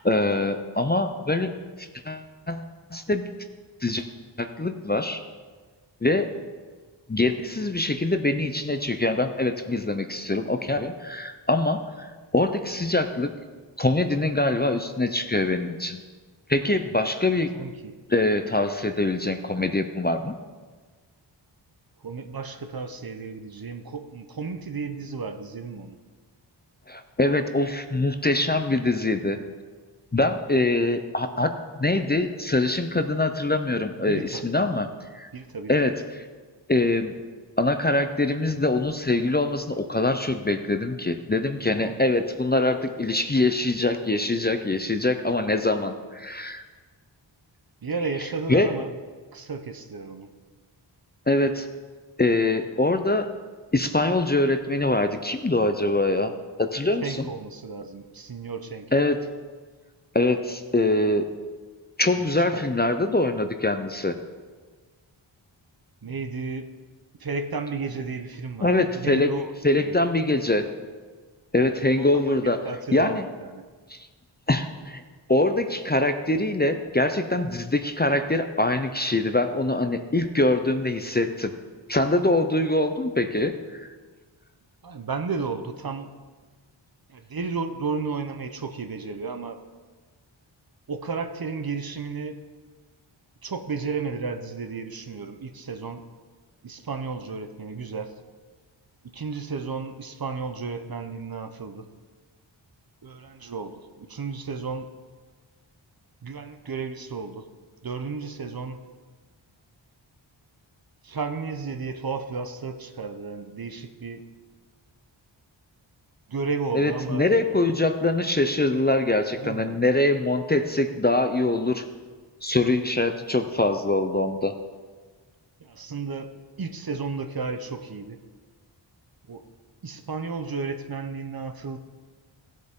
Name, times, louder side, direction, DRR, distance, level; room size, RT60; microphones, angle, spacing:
voice 1, 0.0-3.3 3.8-4.0 4.4-5.2 6.0-6.3 7.1-13.3 13.8-16.0 16.5-17.5 18.1-20.3 26.9-29.4 30.1-35.3 35.7-36.3 36.7-37.2 37.6-46.6 48.5-48.7 51.3-51.7 52.2-53.3 53.7-56.3 56.6-57.3 58.9-59.3 60.1-61.3 62.0-64.1 68.6-69.3 69.6-70.7 71.5-72.6 72.9-73.3 73.9-74.1 74.5-75.0 75.3-81.5 81.9-83.9 116.7-121.8 122.4-124.5, left 2 dB, 20° left, 7 dB, 0.6 m, -24 dB
voice 2, 17.5-17.9 22.0-26.0 34.1-34.4 35.3-35.7 41.7-42.0 47.8-48.9 49.3-50.3 57.0-58.9 62.1-63.0 66.0-66.7 67.2-70.0 72.0-73.7 84.8-86.1 87.1-89.6 90.9-92.4 93.4-96.0 96.6-98.1 99.0-101.9 103.0-104.9 106.2-107.5 107.8-108.8 111.0-114.3 116.3-117.3 119.3-119.8 125.6-128.2 129.3-129.5 129.8-131.8, right 4 dB, 50° right, 7 dB, 0.8 m, -33 dB
16.0 x 7.8 x 3.7 m, 1.4 s
wide cardioid pair, 80°, 47 cm